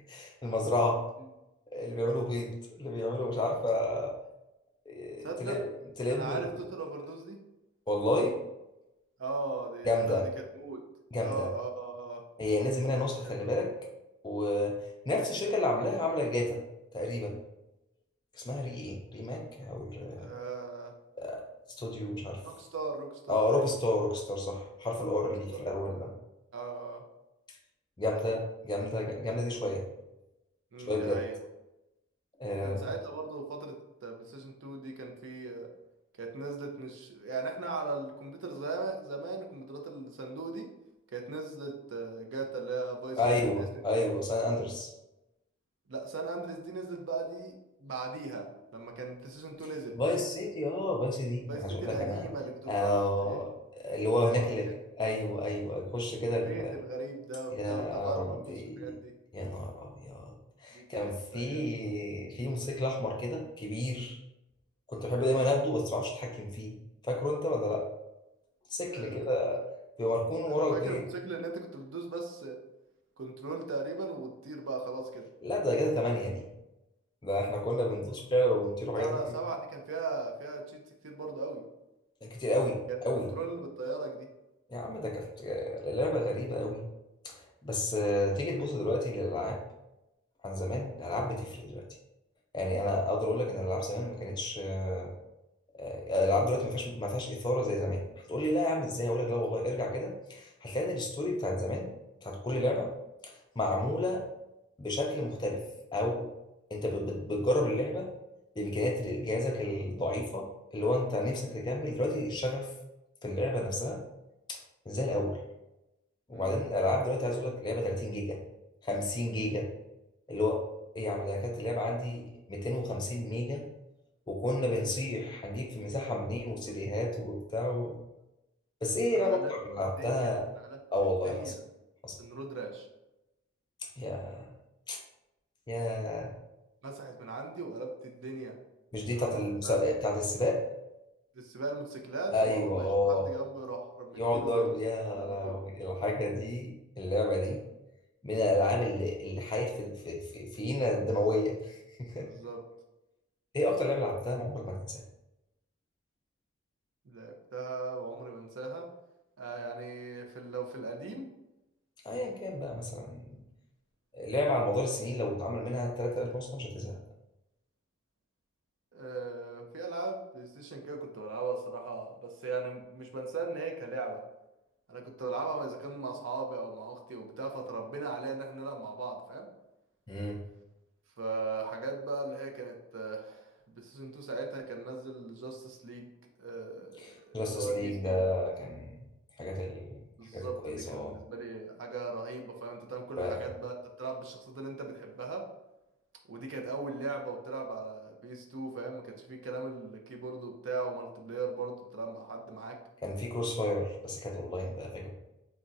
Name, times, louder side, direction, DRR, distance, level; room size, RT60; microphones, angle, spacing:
voice 1, 0.1-1.0 1.7-2.5 2.8-4.1 4.9-5.6 6.0-6.4 7.9-8.4 9.9-10.2 11.1-11.5 12.4-13.7 14.2-14.8 15.1-16.6 16.9-17.4 18.4-20.3 21.2-21.4 21.8-22.4 23.3-26.1 28.0-29.8 30.9-31.2 32.4-32.9 43.2-44.9 49.9-52.2 52.7-54.7 55.0-56.8 57.5-59.0 59.3-60.3 60.6-64.2 64.9-66.8 67.0-67.8 68.7-69.6 70.0-71.0 75.4-76.5 77.2-79.2 82.2-83.3 84.7-86.8 87.2-89.6 90.4-91.8 92.5-95.1 95.8-98.0 98.3-101.9 102.2-102.9 103.2-104.2 104.8-105.6 105.9-106.2 106.7-108.1 108.6-110.5 110.7-112.7 113.2-114.0 114.5-114.6 114.9-115.3 116.3-118.4 118.8-119.7 120.3-120.6 120.9-123.6 124.3-127.9 128.8-130.4 130.9-131.5 132.0-132.2 134.0-134.5 134.9-135.0 135.7-136.3 138.9-140.6 142.3-143.3 144.2-147.6 148.2-152.3 153.5-155.0 162.0-163.4 164.1-167.0 180.1-180.4 187.3-188.9 189.4-190.0 190.3-191.1 193.2-193.4 203.0-205.1, left 1 dB, 20° left, 1 dB, 0.4 m, -31 dB
voice 2, 5.2-5.6 6.1-7.4 9.2-10.2 10.5-10.8 11.2-12.2 13.2-13.3 20.2-20.9 22.4-23.7 25.5-25.6 26.5-27.0 30.7-31.4 32.5-35.7 36.2-40.7 41.1-43.2 43.5-43.7 45.9-47.5 47.8-50.0 51.5-53.4 54.3-54.5 56.3-59.1 60.7-61.7 68.9-69.6 70.5-72.6 73.2-75.3 79.0-81.6 82.9-83.0 83.3-84.3 88.6-88.7 116.3-116.7 126.6-126.7 129.1-129.5 130.0-130.8 131.2-131.5 132.2-132.9 136.8-138.6 139.1-139.8 141.3-144.7 145.1-145.6 152.2-152.6 157.1-158.9 159.4-161.3 168.9-174.2 174.9-179.5 181.2-186.1 186.4-188.2 190.2-195.4 196.3-202.8, right 3 dB, 75° right, 3 dB, 0.5 m, -38 dB
2.4 x 2.1 x 3.9 m, 0.91 s
head